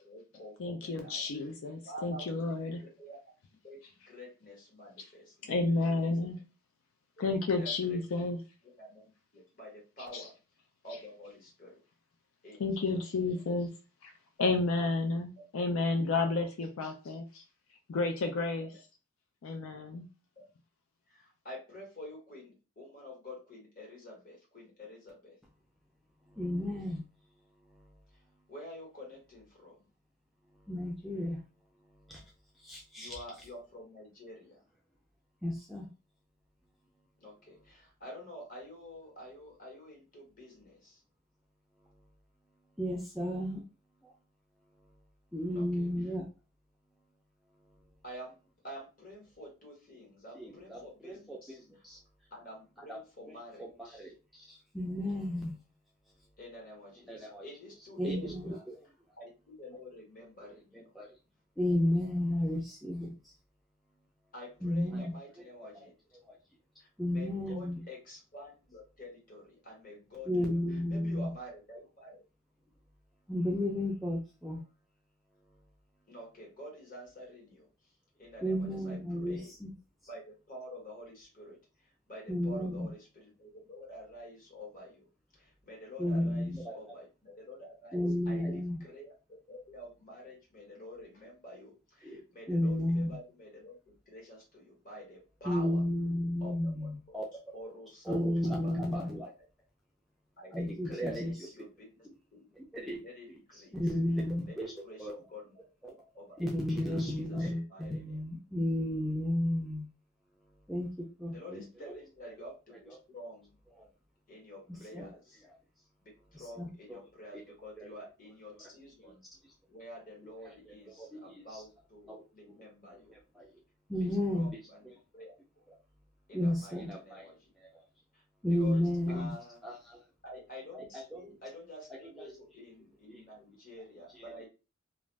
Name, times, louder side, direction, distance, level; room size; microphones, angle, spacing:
voice 1, 0.0-1.5 1.8-2.2 2.8-3.2 3.6-5.6 5.8-6.2 7.2-8.0 8.6-9.0 9.3-10.3 10.8-11.8 12.4-13.4 16.3-16.5 18.6-18.8 21.1-25.4 28.1-29.9 33.0-34.6 37.2-41.0 45.5-46.1 48.0-48.4 48.6-51.8 52.3-54.1 56.4-58.6 59.2-60.9 64.3-65.9 66.8-72.2 76.1-77.9 78.2-79.5 80.1-89.1 89.5-93.8 94.1-95.8 96.4-97.2 97.5-98.2 98.4-99.1 100.4-101.9 102.3-102.5 102.8-103.9 104.5-104.6 104.8-105.5 105.8-106.4 106.7-108.2 111.3-113.5 114.3-115.4 116.0-119.2 119.7-123.2 124.0-124.9 125.1-125.6 126.3-127.5 128.1-128.2 128.5-129.6 130.2-134.5, left 1 dB, 40° left, 1.2 m, -49 dB
voice 2, 0.6-2.8 5.5-6.4 7.2-8.4 10.1-10.2 12.6-13.7 14.0-14.1 14.4-17.4 17.9-18.7 19.4-20.1, left 3 dB, 75° left, 0.4 m, -31 dB
voice 3, 26.4-27.0 30.7-31.4 32.1-32.2 32.6-33.5 35.4-35.9 42.8-43.6 44.0-44.1 45.3-46.2 50.3-52.0 52.8-53.0 53.3-54.1 54.5-55.6 57.1-58.9 60.7-61.1 61.6-63.1 64.6-65.4 65.8-65.9 67.0-67.8 70.2-71.4 73.3-74.6 78.4-79.7 82.3-82.9 86.0-87.0 87.9-88.9 92.0-92.2 92.5-93.2 95.4-97.2 97.6-97.7 98.0-99.3 100.5-101.5 102.7-103.0 103.3-105.1 105.8-105.9 106.4-109.9 110.7-112.0 112.4-112.5 112.7-113.0 113.8-113.9 114.7-115.1 115.4-115.5 116.3-117.0 117.3-117.4 117.8-118.0 118.2-118.7 120.2-120.5 120.9-121.6 122.1-122.2 123.1-123.5 123.9-124.9 126.3-127.2 127.6-127.7 128.4-129.4 129.6-129.8 130.7-131.3 131.9-132.3 133.1-133.2 134.1-134.5, left 1 dB, ahead, 0.3 m, -33 dB
2.4 x 2.0 x 3.2 m
head